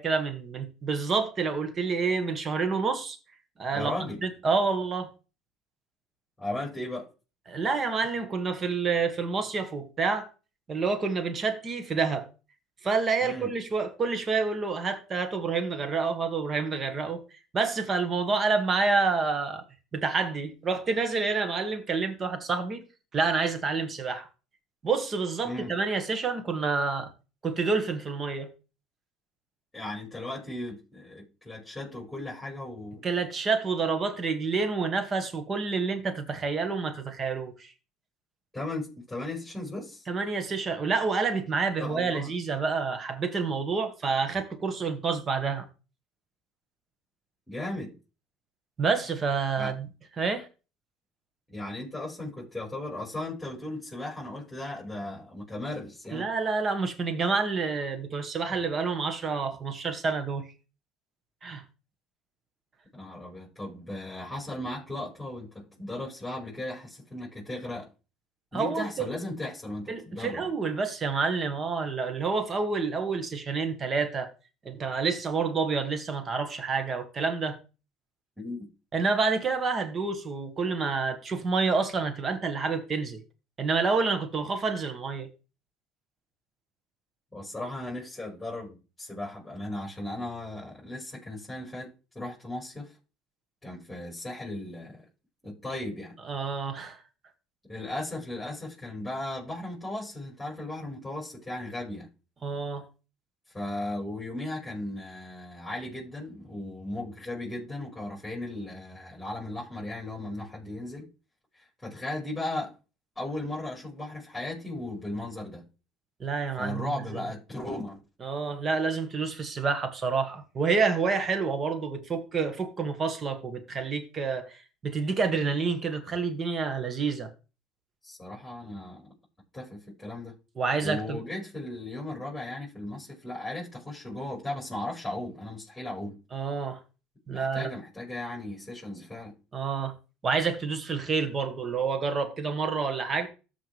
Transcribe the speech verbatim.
كده من من بالضبط لو قُلت لي إيه من شهرين ونُص آآ يا لو راجل! حطيت آه والله. عملت إيه بقى؟ لأ يا معلم كنا في ال في المصيف وبتاع، اللي هو كنا بنشَتّي في دهب، فالعيال إمم. كل شوية كل شوية يقول له: "هات هاتوا إبراهيم نغرّقه، هاتوا إبراهيم نغرّقه." بس فالموضوع قَلَب معايا بتحدّي، رُحت نازل هنا يا معلم كلّمت واحد صاحبي، لأ أنا عايز أتعلّم سباحة، بُص بالضبط إمم. تمانية session كنا كنت dolphin في المَيّة. يعني أنت دلوقتي آآ كلاتشات وكل حاجة و كلاتشات وضربات رجلين ونَفَس وكل اللي أنت تتخيّله وما تتخيّلوش. تَمَن س تمانية sessions بس؟ تمانية session لأ وقلبت معايا ما شاء بهواية الله. لذيذة بقى، حبيت الموضوع فأخدت كورس إنقاذ بعدها. جامد. بس ف يع إيه؟ يعني أنت أصلًا كنت يعتبر أصلًا أنت بتقول سباحة أنا قُلت ده ده متمرِّس يعني. لا، لا، لأ، مش من الجماعة ال بتوع السباحة اللي بقى لهم عشرة، خمستاشر سَنة دول. يا نهار أبيض! طَب حصل معاك لقطة وأنت بتتدرّب سباحة قبل كده حسّيت إنّك هتغرق؟ دي هو في بتحصل، لازم تحصل وأنت في ال في بتتدرّب. الأول بس يا معلم آه، ال اللي هو في أول أول سيشنين تلاتة أنت لسه برضه أبيض لسه ما تعرفش حاجة والكلام ده. إمم. إنّما بعد كده بقى هتدوس وكل ما تشوف مَيّة أصلًا هتبقى أنت اللي حابب تنزل، إنّما الأول أنا كنت باخاف أنزل المَيّة. هو الصراحة أنا نِفْسي أتدرّب سباحة بأمانة عشان أنا لسه كان السَنة اللي فاتت رُحت مصيف، كان في الساحل ال الطيب يعني. آه. للأسف، للأسف كان بقى بحر متوسط، أنت عارف البحر المتوسط يعني غبي يعني. آه. ف ويوميها كان عالي جدًا وموج غبي جدًا وكانوا رافعين ال العلم الأحمر يعني اللي هو ممنوع حد ينزل، فتخيّل دي بقى أول مرّة أشوف بحر في حياتي وبالمنظر ده، لا يا معلم فالرعب بقى، لازم التروما. آه، لأ لازم تدوس في السباحة بصراحة، وهي هواية حلوة برضه بتفُك فُك مفاصلك وبتخلّيك بتدّيك أدرينالين كده تخلّي الدنيا لذيذة. الصراحة أنا أتّفق في الكلام ده، وعايزك ت وجيت في اليوم الرابع يعني في المصيف لأ، عرفت أخُش جوّه وبتاع بس ما أعرفش أعوم، أنا مستحيل أعوم. آه، لا، محتاجة، لأ، محتاجة يعني sessions فعلًا. آه، وعايزك تدوس في الخيل برضه، اللي هو جرّب كده مرّة والّا حاجة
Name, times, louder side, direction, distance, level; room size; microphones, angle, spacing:
voice 1, 0.0-3.2 3.6-5.1 7.5-10.3 10.7-12.3 12.8-17.2 17.5-19.6 19.9-22.8 23.1-24.3 24.8-27.1 27.4-28.5 33.0-37.7 40.1-45.7 48.8-49.9 50.2-50.5 56.1-60.5 61.4-61.6 68.5-69.1 69.9-74.3 74.7-77.6 78.9-83.2 83.6-85.3 96.3-97.0 102.4-102.8 116.2-117.2 118.2-127.3 130.6-131.2 136.3-136.8 137.3-137.7 139.5-139.9 140.2-143.3, right 4 dB, 35° right, 2.1 m, -28 dB
voice 2, 3.7-4.2 6.4-7.1 13.2-13.5 25.4-25.7 29.7-33.0 38.5-40.0 41.8-42.3 47.5-48.0 49.6-49.7 51.5-56.3 62.9-67.9 68.5-70.5 78.4-78.7 87.3-92.9 93.6-95.0 95.4-96.1 97.6-102.1 103.5-111.1 111.5-112.7 113.2-115.7 116.6-118.0 128.0-129.1 129.5-130.3 130.8-136.2 137.3-139.3, left 1 dB, 5° left, 6.0 m, -36 dB
14.0 x 5.1 x 3.6 m
hypercardioid pair, 75°, 0 cm